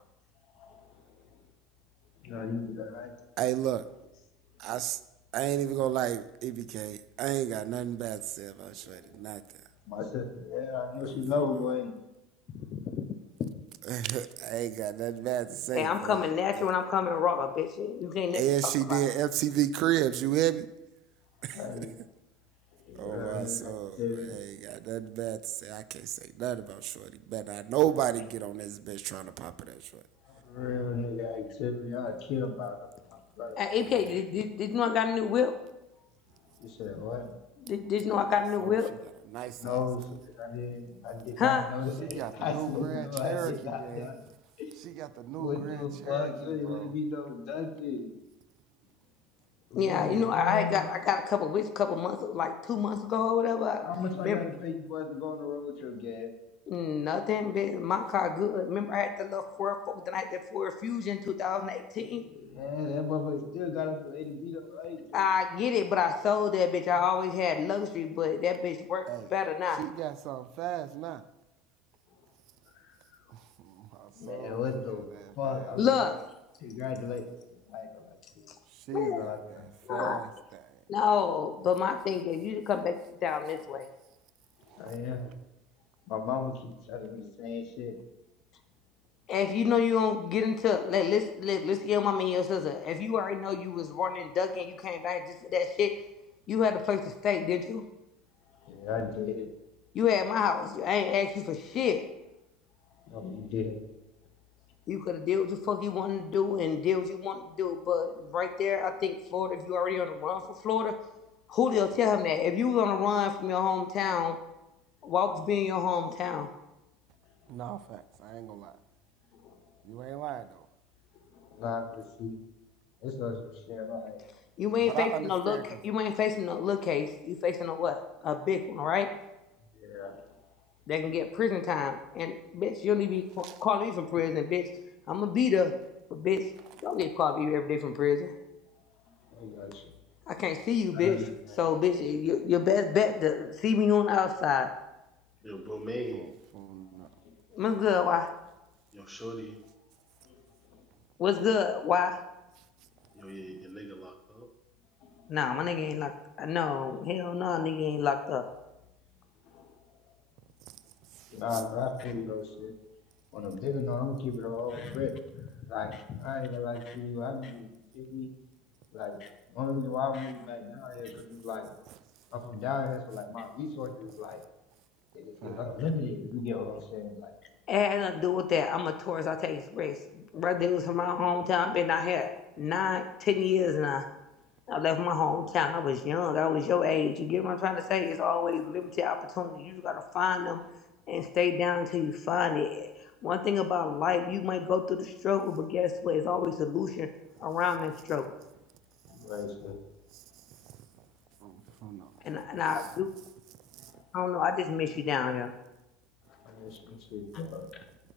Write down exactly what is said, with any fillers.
No, you did that right. Hey, look, I, I ain't even gonna like E B K. I ain't got nothing bad to say about Shorty. Nothing. My sister, yeah, I know she know boy. I ain't got nothing bad to say. Hey, I'm coming natural and I'm coming raw, bitch. You can't. And she did M T V Cribs. You hear me? Hey. Oh my soul. I ain't got nothing bad to say. I can't say nothing about Shorty. Better not nobody get on this bitch trying to pop it at Shorty. Real nigga activity. I kill about it. At A K, did, did, did you know I got a new whip? You said what? Did, did you know I got a new whip? Nice. No, I did. I did. Huh? She got the new Grand Cherokee, man. She got the new Grand Cherokee. Yeah, you know, I got I got a couple weeks, a couple months, like two months ago or whatever. How much I got to pay you for us to go on the road trip, Gad? Nothing, bitch. My car good. Remember, I had the little Ford, then I had the Ford Fusion two thousand eighteen. Man, that motherfucker still got up to eighty feet up to eighty. I get it, but I sold that bitch. I always had luxury, but that bitch works hey, better now. She got something fast now. Man, what the fuck? Look. Congratulations. She got that fast thing. No, but my thing is you to come back down this way. I am. My mama keeps telling me the same shit. If you know you don't get into like let's let, let's get your mama and your sister. If you already know you was running ducking, you came back just for that shit, you had a place to stay, did you? Yeah, I did. You had my house. I ain't asked you for shit. No, you didn't. You could have did what the fuck you wanted to do and did what you wanted to do, but right there, I think Florida, if you already on the run for Florida, Julio, tell him that. If you was on the run from your hometown, why would you be in your hometown? No, facts. I ain't gonna lie. You ain't lying, though. Nah, but see, it's not some shit like You ain't but facing no look. You ain't facing no look case. You facing a what? A big one, right? They can get prison time. And, bitch, you don't need to be calling me from prison, bitch. I'm going to be there. But, bitch, don't get called me every day from prison. I got you. I can't see you, bitch. So, bitch, your, your best bet to see me on the outside. Yo, but man. What's good? Why? Yo, shorty. What's good? Why? Yo, your, your nigga locked up? Nah, my nigga ain't locked up. No, hell no, nigga ain't locked up. Nah, I feel those shit. On a bigger note, I'm gonna keep it all straight. Like, I ain't gonna lie to you. I mean, hit me. Like, one of the reasons why I'm moving back down here is like, I'm from down here, so like, my resources, like, it's unlimited, you get what I'm saying? Like, it had nothing to do with that. I'm a tourist, I take risks. Brother, it was from my hometown. Been out here nine, ten years now. I left my hometown. I was young. I was your age. You get what I'm trying to say? It's always limited opportunity. You just gotta find them and stay down until you find it. One thing about life, you might go through the struggle, but guess what? There's always a solution around that struggle. Right. And, and I do, I don't know, I just miss you down here. I miss you too.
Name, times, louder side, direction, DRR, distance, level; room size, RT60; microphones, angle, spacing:
voice 1, 0.5-1.2 2.2-3.2 8.8-9.3 9.9-11.9 21.4-22.0 22.8-24.4 30.3-33.6 36.6-37.3 39.6-44.2 44.6-44.7 45.4-48.1 49.7-50.8 53.8-56.3 62.1-65.2 72.8-72.9 74.2-75.1 75.4-76.0 76.6-77.2 77.7-78.4 79.0-79.6 79.9-80.1 84.7-85.3 86.1-88.0 98.6-99.5 103.0-103.8 119.3-119.6 121.3-122.4 123.0-124.2 129.8-130.3 139.3-139.9 140.9-141.6 147.2-147.3 150.3-150.4 155.0-155.3 159.4-159.7 161.3-162.7 163.3-165.1 165.7-165.9 166.2-168.3 168.9-169.2 169.5-171.7 172.3-174.4 175.1-177.3 199.1-199.8 206.3-207.7, left 5 dB, 55° left, 7 dB, 0.9 m, -35 dB
voice 2, 3.4-3.8 4.6-5.0 5.3-9.4 13.8-16.2 16.6-16.7 18.3-20.7 21.4-21.6 23.0-24.0 24.3-30.0 38.1-38.2 38.6-38.8 39.3-39.8 42.0-43.5 43.8-44.1 44.8-46.3 46.7-46.9 69.1-69.3 69.8-71.2 73.3-74.6 75.2-75.8 78.9-80.6 84.9-85.0 117.5-118.7 119.8-120.7 124.9-125.8 133.4-133.5 146.1-146.3 146.5-147.1 161.1-161.3 175.4-175.6 200.7-200.8 201.4-202.1 203.7-203.9, right 12 dB, 50° right, 14 dB, 0.3 m, -33 dB
voice 3, 12.5-13.1 13.4-13.5 15.7-19.0 33.6-35.6 37.7-38.9 41.4-41.6 49.8-53.8 54.2-54.4 56.7-59.8 60.1-62.2 65.1-69.8 75.8-76.1 78.5-78.6 78.9-79.2 79.9-80.2 80.9-83.8 89.3-96.0 96.5-97.9 99.9-102.1 104.9-110.9 111.5-114.4 115.0-116.5 124.6-129.1 130.9-134.7 135.1-135.8 136.1-136.5 136.8-138.3 140.3-141.3 141.6-144.8 147.5-148.3 151.2-152.2 155.3-158.5 164.8-164.9 177.7-184.1 184.7-190.6 191.1-192.9 193.2-197.1 197.4-198.3 202.2-203.1 204.1-205.5, left 7 dB, 40° left, 8 dB, 0.4 m, -29 dB
voice 4, 145.4-146.3 148.9-149.6 153.1-154.5, right 1 dB, ahead, 5 dB, 0.7 m, -40 dB
8.0 x 6.1 x 3.1 m, 0.96 s
cardioid pair, 150°, 0 cm